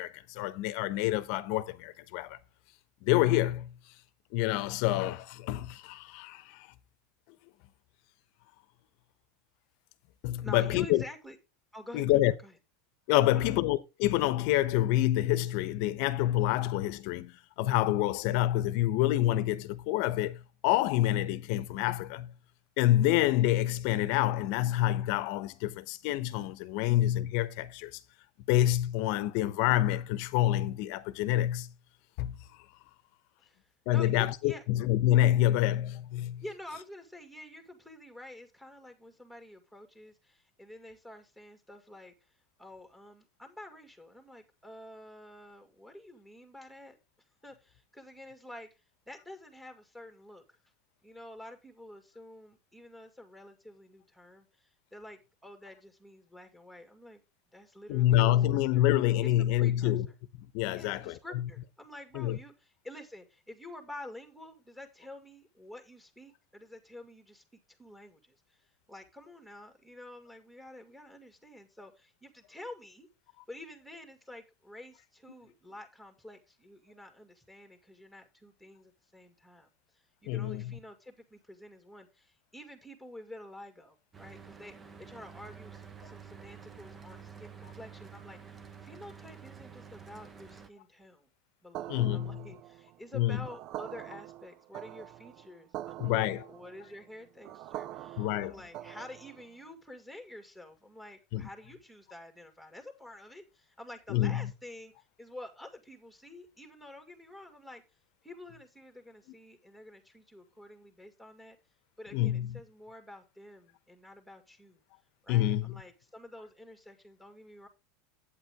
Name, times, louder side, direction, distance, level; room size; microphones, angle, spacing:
voice 1, 0.0-2.4 3.0-3.8 4.3-6.7 10.2-11.0 11.9-12.3 13.1-22.3 22.8-28.0 28.5-31.7 32.2-32.4 33.9-36.4 57.9-60.1 60.5-61.1 62.1-62.4 80.3-80.7 91.9-92.4 93.1-93.4 96.0-96.4 98.2-98.5 101.3-101.5 104.1-104.5 112.1-112.6 115.3-115.8, left 14 dB, 65° left, 0.9 m, -27 dB
voice 2, 10.4-11.4 11.7-12.5 13.2-13.6 33.4-33.6 33.9-34.6 36.4-47.0 47.4-50.6 51.0-57.2 57.5-58.2 58.5-58.8 59.2-60.0 60.8-73.1 73.5-79.7 79.9-91.3 91.6-104.9 105.2-107.8 108.2-111.6 112.0-114.8 115.2-117.7, left 1 dB, ahead, 2.3 m, -49 dB
Mechanical fan, 84.1-90.7, right 6 dB, 25° right, 1.1 m, -49 dB
sound 1, 91.7-99.5, right 13 dB, 55° right, 0.5 m, -44 dB
8.7 x 8.0 x 3.6 m
supercardioid pair, 110°, 0 cm